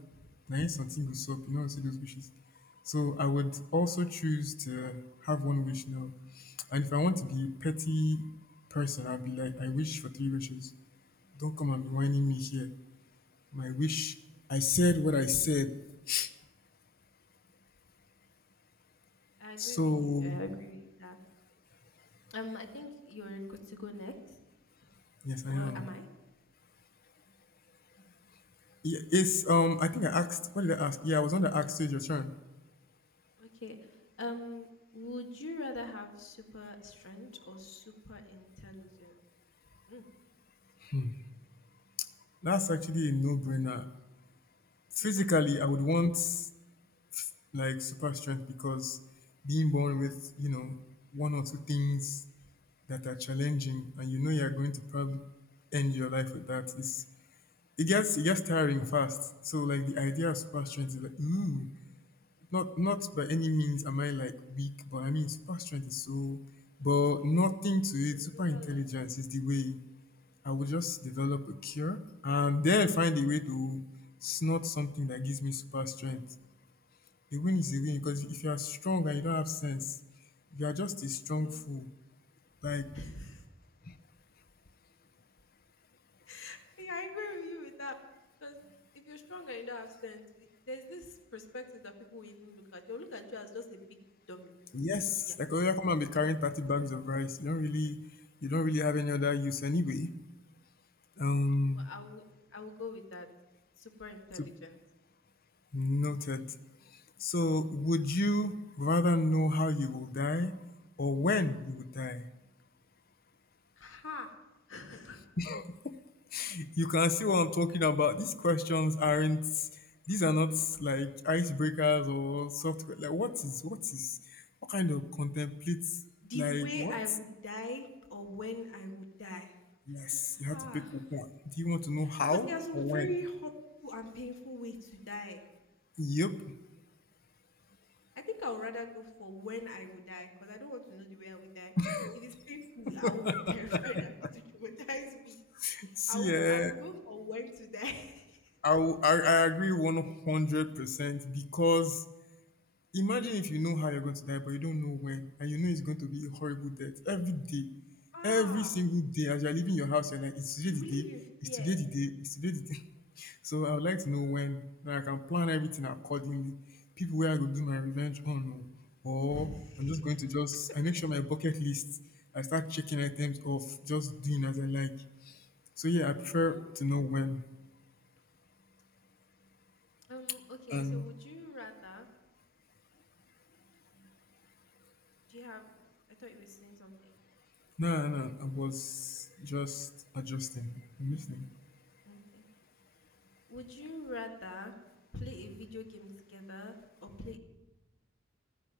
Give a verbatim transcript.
Now, something goes up, you know, see those wishes. So I would also choose to have one wish now. And if I want to be a petty person, I'll be like, I wish for three wishes. Don't come and be whining me here. My wish, I said what I said. I agree with I So, agree with that. Um, I think you're good to go next, yes, I or am am. I? Yeah, it's, um, I think I asked, what did I ask? Yeah, I was on the ask, so it's your turn. Okay. Um, would you rather have super strength or super intelligence? Mm. That's actually a no brainer. Physically, I would want like super strength because being born with, you know, one or two things that are challenging and you know you're going to probably end your life with that is it gets it gets tiring fast. So like the idea of super strength is like, mm, not not by any means am I like weak, but I mean super strength is so but nothing to it. Super Mm. intelligence is the way. I would just develop a cure and then find a way to snort something that gives me super strength. A win is a win because if you are strong and you don't have sense, you are just a strong fool. Like, Yeah, I agree with you with that. Because if you're strong and you don't have sense, there's this perspective that people will even look at. They'll look at you as just a big dummy. yes, Yeah. like oh, you come and be carrying thirty bags of rice. You don't really, you don't really have any other use anyway. But Um, I will I will go with that. Super so intelligent. noted. So, would you rather know how you will die or when you will die? Ha! You can see what I'm talking about. These questions aren't, these are not like icebreakers or software. Like, what is, what is, what kind of contemplate, The like, way I what? would die or when I would die. Yes, you have to pick Ah. one. Do you want to know Because there are how or some very when? horrible and painful ways to die. Yep. I think I would rather go for when I would die because I don't want to know the way I would die. If it's painful, I will be terrified and it will traumatize me. I See, will, I will uh, go for when to die. I, will- I, I agree one hundred percent because imagine if you know how you're going to die, but you don't know when, and you know it's going to be a horrible death every day. Every Ah, single day, as you're leaving your house, you're like, it's today you the live day, in it's today the fear. day, it's today the day. So I would like to know when, then I can plan everything accordingly. People where I go do my revenge on, or I'm just going to just, I make sure my bucket list, I start checking items off, just doing as I like. So yeah, I prefer to know when. Um, okay, so And would you rather do you have I thought you were saying something. no, no, no, I was just adjusting. I'm listening. Okay. Would you rather play a video game together or play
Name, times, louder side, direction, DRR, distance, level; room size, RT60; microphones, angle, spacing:
voice 1, 0.5-2.3 2.9-8.3 8.7-10.7 11.3-12.7 13.5-14.1 14.5-15.7 16.1-16.3 19.6-20.4 25.2-25.8 28.8-32.3 40.8-41.2 42.4-43.9 45.0-46.5 47.1-47.3 47.5-49.0 49.4-50.8 51.1-52.2 52.9-55.2 55.7-57.0 57.8-59.2 59.4-61.7 62.5-66.4 66.8-69.8 70.4-73.8 74.2-76.2 77.3-80.0 80.5-81.9 82.6-82.9 94.7-98.0 98.4-100.1 101.2-101.9 104.4-104.5 105.7-106.5 107.2-110.5 111.0-112.3 115.4-115.7 116.3-119.7 120.1-125.8 126.3-126.9 129.9-132.5 132.7-133.1 136.0-136.4 141.8-142.2 143.0-143.9 145.5-146.7 148.6-152.0 152.9-157.7 158.2-161.1 161.6-162.8 163.2-166.5 167.0-168.7 169.0-169.5 169.8-171.8 172.3-174.9 175.3-175.4 175.8-177.4 180.7-181.0 187.8-189.9 190.1-191.5, left 3 dB, 50° left, 12 dB, 0.8 m, -31 dB
voice 2, 19.4-21.2 22.3-24.4 25.5-26.0 33.4-33.8 34.2-34.7 34.9-39.1 39.9-40.0 45.0-45.3 68.1-68.8 81.4-81.6 82.9-83.4 86.3-88.0 88.4-88.6 88.9-94.5 95.2-95.3 101.7-102.2 102.5-103.3 103.8-104.8 113.8-114.3 114.7-115.2 126.2-129.5 130.1-131.0 132.0-133.5 133.8-135.4 138.2-141.7 142.1-144.1 144.5-145.4 145.6-148.4 158.1-158.7 160.6-161.7 169.3-169.9 176.2-176.6 180.1-182.1 185.3-185.6 186.2-187.0 192.1-192.4 193.5-194.7 195.1-196.8 197.0-197.4, left 2 dB, 85° left, 4 dB, 2.0 m, -43 dB
15.5 x 9.8 x 9.0 m, 1.0 s
head